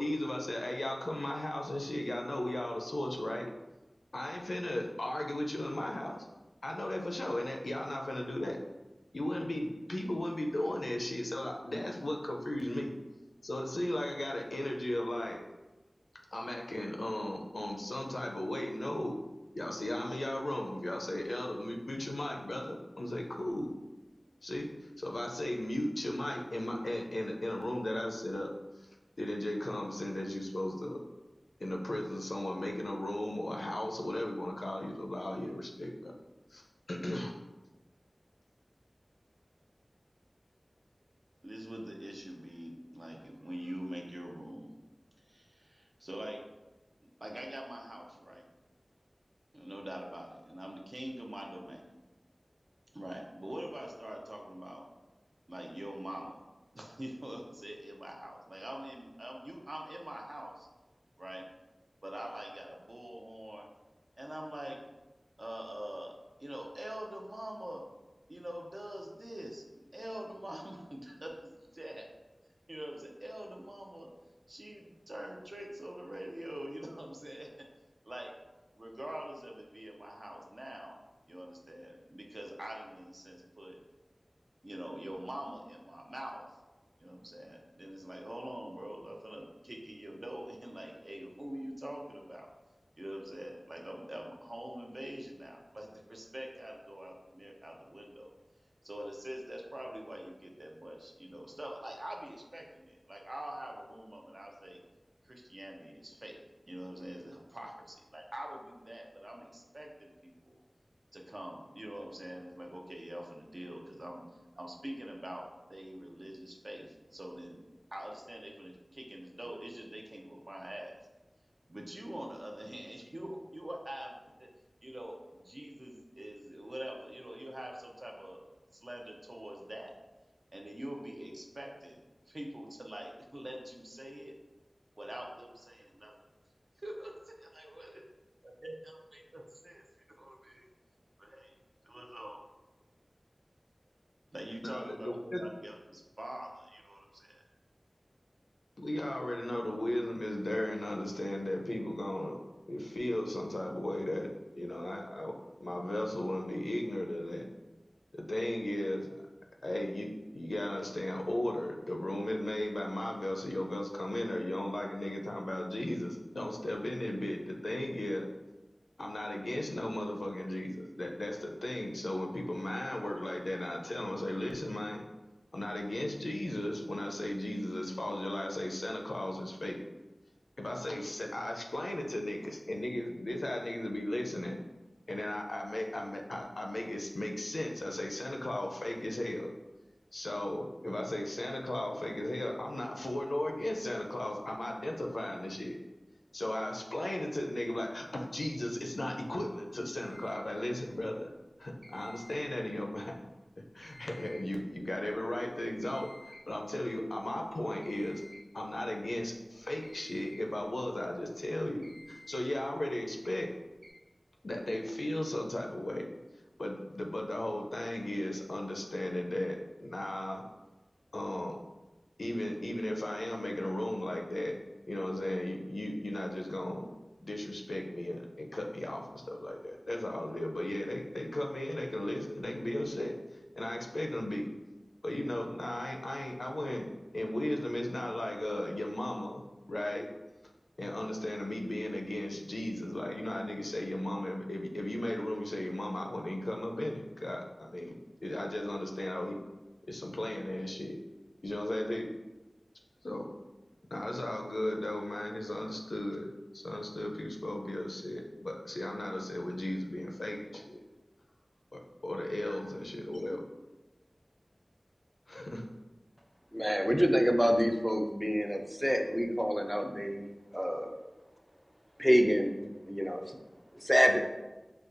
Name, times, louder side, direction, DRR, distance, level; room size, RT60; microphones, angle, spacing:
voice 1, 0.0-3.5 4.1-6.2 6.6-8.6 9.1-12.9 13.4-15.4 16.3-19.2 19.5-23.7 24.4-24.7 25.0-28.5 29.2-31.0 31.6-36.1 36.5-37.3 144.6-145.4 148.8-152.4 152.7-157.5 158.1-159.1 159.6-168.3 169.0-175.1 175.5-179.8 180.6-184.6 185.1-189.5 190.1-195.8 196.3-201.3 201.6-203.2 203.7-206.1 206.5-208.2 208.5-211.8 212.1-213.5 214.4-216.1 216.6-220.4 221.1-221.6 222.2-224.5 224.9-226.9 227.2-233.1 233.6-234.5 235.0-236.9 237.1-239.4 239.7-240.1 240.8-247.9 248.2-249.4 249.9-251.0 251.4-252.1 253.0-253.3 253.9-256.3 256.5-260.8 261.7-263.4 265.3-265.6, left 1 dB, 85° left, 1 dB, 0.4 m, -36 dB
voice 2, 41.4-44.7 45.3-46.4 47.0-48.5 49.5-51.9 52.9-54.8 55.5-56.4 56.7-60.7 61.2-61.4 62.0-63.7 64.2-64.8 65.4-66.1 66.4-67.8 68.3-72.1 72.7-74.1 74.5-77.5 78.1-78.3 78.8-81.0 81.3-83.8 84.6-86.4 87.0-92.5 93.0-98.3 98.8-104.8 105.2-106.4 106.7-110.5 111.1-114.2 114.6-117.6 117.9-120.9 121.7-124.5 124.8-125.2 125.4-128.4 128.7-129.9 130.5-132.0 132.3-134.4 135.0-136.1 136.8-138.0 138.4-140.6 141.2-141.5 141.8-142.4 144.3-147.4 262.5-262.6, right 1 dB, 55° right, 0 dB, 0.5 m, -44 dB
Beeping Danger, 200.0-200.5 201.8-202.5 203.8-204.5 205.8-206.5 207.8-208.5 209.8-210.5 211.8-212.5 213.8-213.9, left 1 dB, 90° right, 0.9 m, -53 dB
voice 3, 266.5-271.0 272.0-273.4 273.7-274.3, equal, 5° right, 4 dB, 0.3 m, -27 dB
4.2 x 2.3 x 2.5 m, 1.1 s
wide cardioid pair, 45°, 0 cm